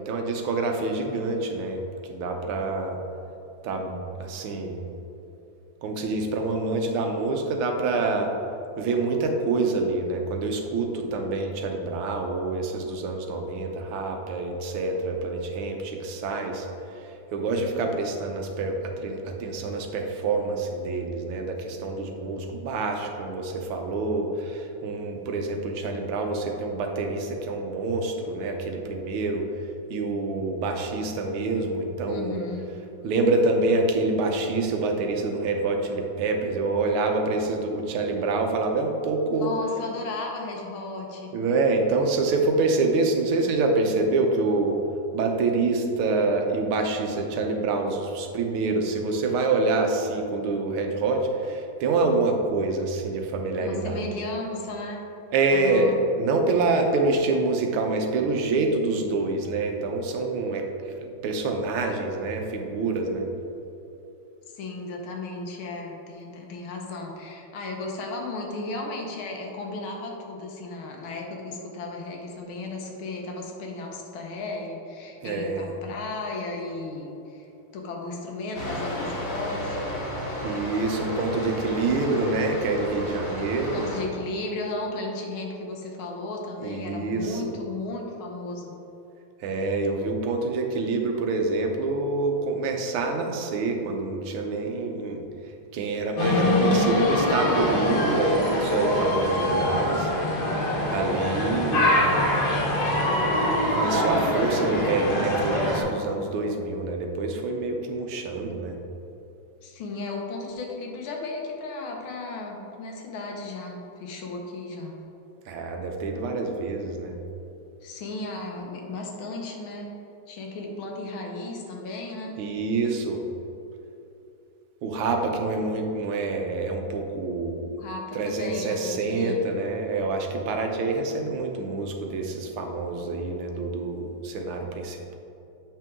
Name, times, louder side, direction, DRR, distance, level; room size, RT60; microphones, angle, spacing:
voice 1, 0.1-1.8 2.1-3.0 3.6-4.9 5.8-8.3 8.8-32.4 33.0-39.5 41.3-44.8 45.1-54.0 55.3-63.3 75.2-75.7 80.4-83.8 86.6-87.5 89.4-95.3 95.7-100.1 100.9-102.2 103.7-108.8 115.5-117.2 122.4-123.2 124.8-127.6 128.1-135.1, right 3 dB, 85° right, 3 dB, 1.7 m, -26 dB
voice 2, 32.1-32.7 39.3-41.4 53.6-55.1 55.5-56.0 64.5-77.5 77.7-79.9 83.7-88.7 109.6-114.9 117.8-119.9 120.3-122.3 127.8-129.5, left 2 dB, 75° left, 1 dB, 1.8 m, -35 dB
sound 1, 78.5-84.0, equal, 45° left, 1.7 m, -33 dB
sound 2, 96.2-105.8, left 1 dB, 60° left, 1.9 m, -23 dB
7.9 x 5.8 x 3.6 m, 2.8 s
omnidirectional pair, 2.3 m